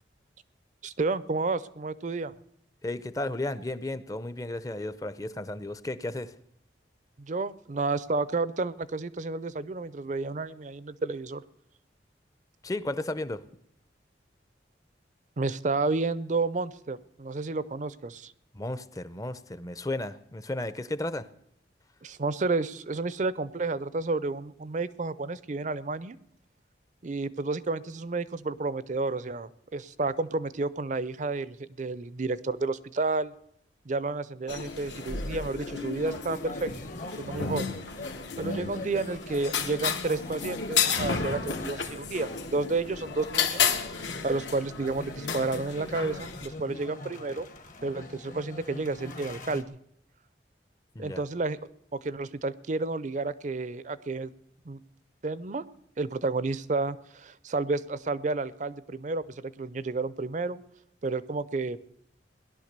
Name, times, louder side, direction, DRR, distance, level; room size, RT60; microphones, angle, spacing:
voice 1, 0.8-2.3 7.2-11.4 15.4-18.3 22.0-26.2 27.0-33.3 33.9-36.7 37.2-37.7 38.4-43.6 43.9-47.5 47.8-49.8 51.0-51.6 51.9-54.3 54.6-54.8 55.2-55.6 56.0-60.6 61.0-61.8, right 3 dB, 40° right, 17 dB, 0.5 m, -31 dB
voice 2, 2.8-6.3 12.6-13.4 18.5-21.2 51.0-51.2, left 2 dB, 20° left, 14 dB, 0.6 m, -34 dB
sound 1, 34.5-46.5, left 6 dB, 80° left, 1.6 m, -32 dB
sound 2, 36.0-49.6, left 2 dB, 45° left, 1.0 m, -44 dB
18.0 x 11.0 x 6.7 m, 0.73 s
head